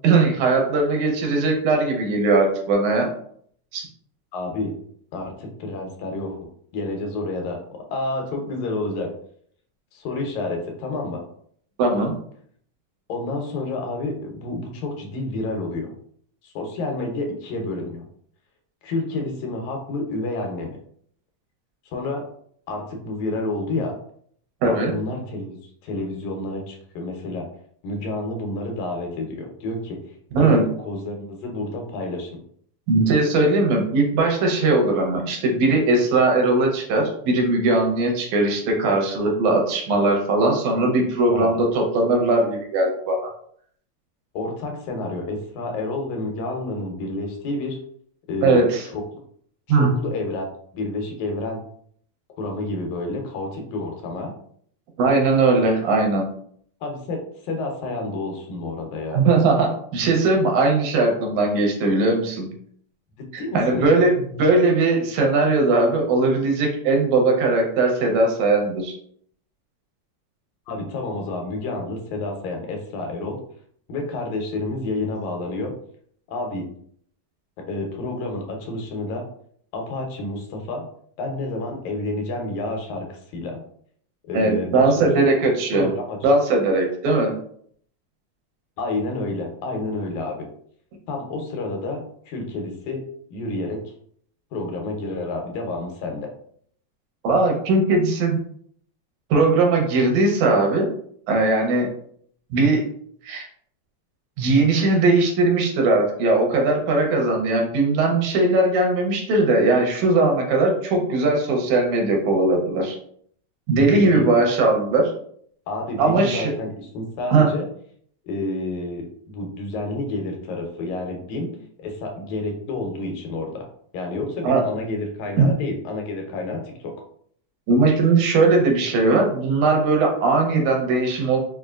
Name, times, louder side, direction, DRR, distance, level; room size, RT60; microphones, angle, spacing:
voice 1, 0.0-3.1 3.7-3.9 11.8-12.1 24.6-24.9 30.3-30.6 32.9-43.3 48.4-48.9 49.7-49.9 55.0-56.2 59.1-62.5 63.3-69.0 84.3-85.9 86.2-87.4 97.2-98.4 99.3-100.9 101.3-101.9 102.5-102.8 103.3-103.5 104.4-113.0 113.7-115.1 116.0-116.5 117.3-117.5 124.4-124.6 125.4-125.5 127.7-131.4, right 3 dB, 85° right, 2 dB, 2.2 m, -19 dB
voice 2, 4.3-4.8 5.1-6.4 6.7-7.6 7.9-9.1 9.9-11.2 13.1-15.9 16.4-18.0 18.8-20.8 21.9-22.3 22.7-24.0 24.7-25.6 25.8-27.4 27.8-30.0 30.3-32.3 41.3-41.6 44.3-47.8 48.3-48.6 48.9-49.0 49.7-50.5 50.7-51.7 52.4-54.3 56.8-57.2 57.4-59.2 63.4-63.8 70.7-73.4 73.9-75.7 76.3-76.7 77.7-79.2 79.7-80.9 81.2-83.6 84.3-84.8 85.1-85.2 85.7-86.2 88.8-90.5 91.1-93.0 93.3-93.8 94.5-96.3 113.9-114.3 115.7-117.7 118.3-121.5 121.8-123.6 123.9-126.9, left 2 dB, 85° left, 2 dB, 2.2 m, -29 dB
5.2 x 2.5 x 2.4 m, 0.62 s
omnidirectional pair, 3.3 m